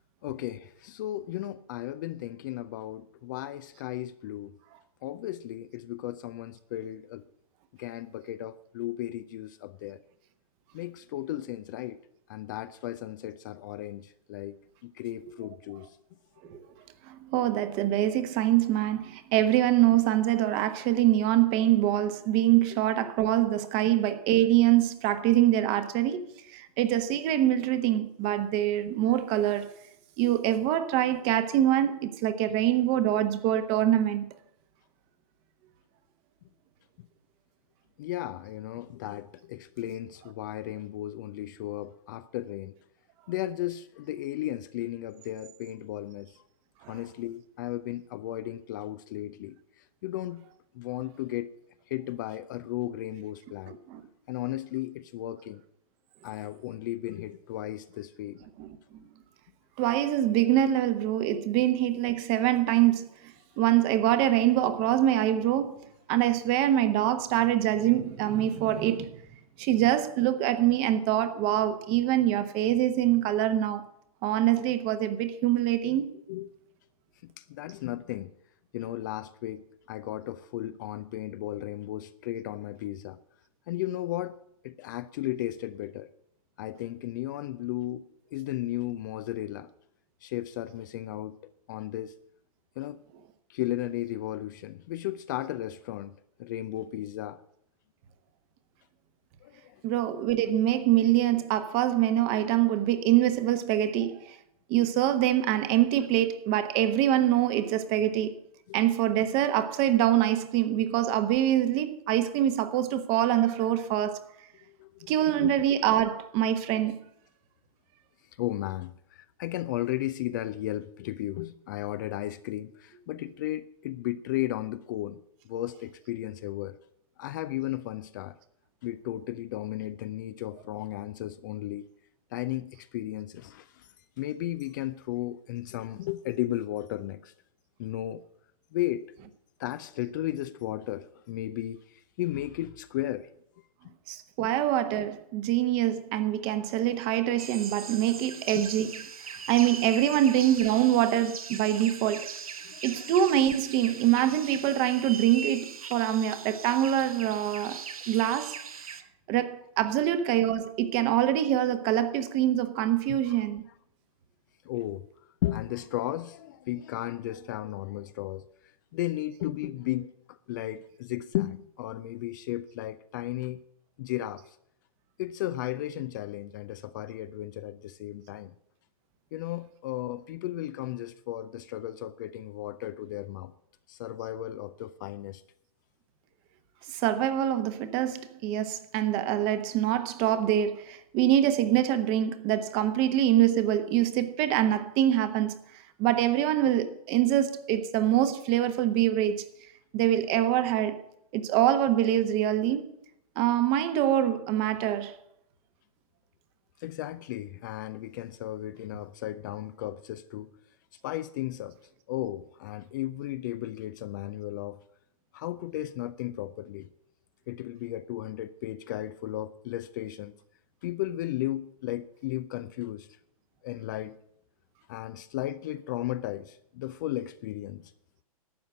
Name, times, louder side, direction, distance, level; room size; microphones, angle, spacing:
voice 1, 0.2-4.5 5.0-7.2 7.8-10.0 10.7-12.0 12.3-16.0 23.8-23.9 38.0-42.7 43.3-46.4 46.9-50.4 50.7-51.5 51.9-53.7 54.3-55.6 56.2-58.4 76.3-76.5 77.2-78.3 78.7-83.2 83.7-84.4 84.6-86.1 86.6-89.7 90.2-91.4 91.7-92.1 92.8-93.0 93.5-96.1 96.4-97.4 99.4-99.8 108.7-108.8 114.7-115.5 118.4-125.2 125.4-126.8 127.2-128.4 128.8-131.8 132.3-133.9 134.2-137.3 137.8-138.2 138.7-139.1 139.6-143.3 144.4-144.5 148.5-148.7 152.6-153.1 163.1-163.4 164.6-165.0 165.4-168.4 168.9-173.6 174.0-174.6 175.2-178.5 179.3-183.5 183.9-185.4 206.8-210.5 211.0-211.8 212.1-214.8 215.3-216.9 217.5-220.3 220.8-223.2 223.6-224.2 224.9-227.9, left 14 dB, 30° left, 0.4 m, -35 dB
voice 2, 17.1-26.2 26.5-29.7 30.2-34.3 46.8-47.0 53.7-54.0 58.6-59.0 59.8-63.1 63.6-65.8 66.1-69.1 69.6-73.8 74.2-76.1 99.8-104.4 104.7-108.3 108.7-114.2 115.1-117.0 144.1-149.1 149.5-152.3 152.8-157.8 158.1-158.6 159.3-163.6 186.9-195.5 196.0-199.4 199.9-201.0 201.3-202.8 203.4-205.2, right 12 dB, 30° right, 1.0 m, -24 dB
sound 1, 147.4-159.0, right 6 dB, 70° right, 1.1 m, -40 dB
12.0 x 7.8 x 8.0 m
figure-of-eight pair, 115°, 19 cm